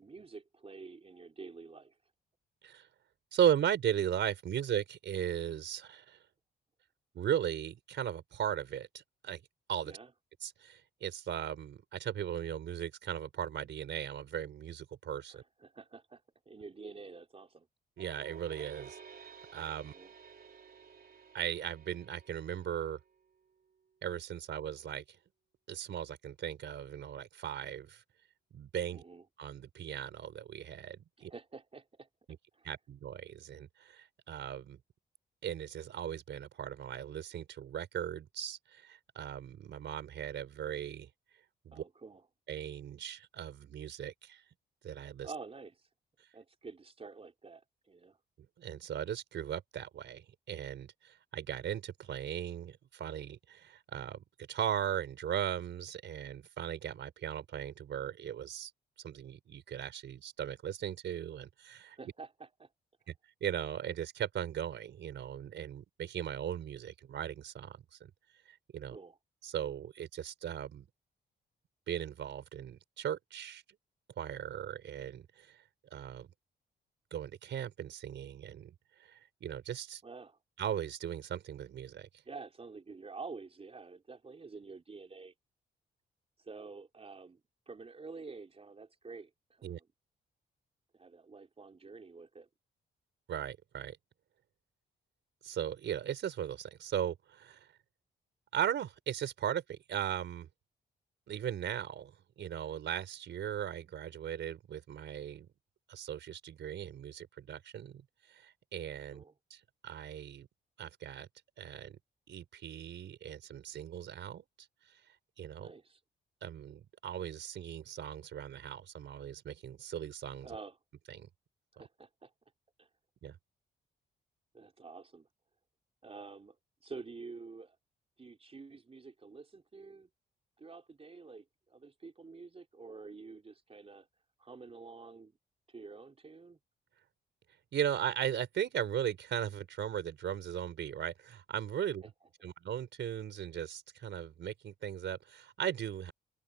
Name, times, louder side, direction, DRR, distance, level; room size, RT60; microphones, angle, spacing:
voice 1, 0.0-2.0 9.8-10.1 15.3-16.2 16.5-17.7 19.8-20.1 28.9-29.2 31.2-32.1 32.5-32.7 41.7-42.2 45.2-45.8 46.3-48.2 61.9-62.7 68.9-69.2 80.0-80.4 82.3-85.3 86.4-87.4 87.7-89.3 89.6-89.8 90.9-92.5 109.1-109.3 115.6-116.0 120.4-120.8 121.8-122.3 122.8-122.9 124.5-125.3 126.0-126.6 126.8-127.8 128.2-130.1 130.6-134.1 134.4-135.4 135.7-136.6, right 4 dB, 30° right, 4.6 m, -49 dB
voice 2, 3.3-6.2 7.1-9.4 9.7-9.9 10.4-15.4 18.0-19.9 21.3-23.0 24.0-25.0 25.7-28.0 28.5-29.0 29.4-31.3 32.6-34.8 35.4-41.1 41.6-41.8 42.5-44.4 44.8-45.3 48.6-58.7 59.0-62.0 63.1-63.2 63.4-68.1 68.5-69.0 69.4-70.9 71.9-73.6 74.2-75.6 75.9-76.3 77.1-78.7 79.0-80.0 80.6-82.1 89.6-89.8 93.3-94.0 95.4-97.7 98.5-100.5 101.3-105.5 105.9-109.2 109.5-110.5 110.8-111.3 111.6-112.0 112.3-115.0 115.4-115.7 116.4-120.5 121.1-121.3 123.2-123.4 137.7-142.1 142.4-146.1, right 10 dB, 80° right, 4.8 m, -37 dB
sound 1, 18.0-23.2, right 6 dB, 55° right, 5.1 m, -53 dB
open air
cardioid pair, 105°, 19 cm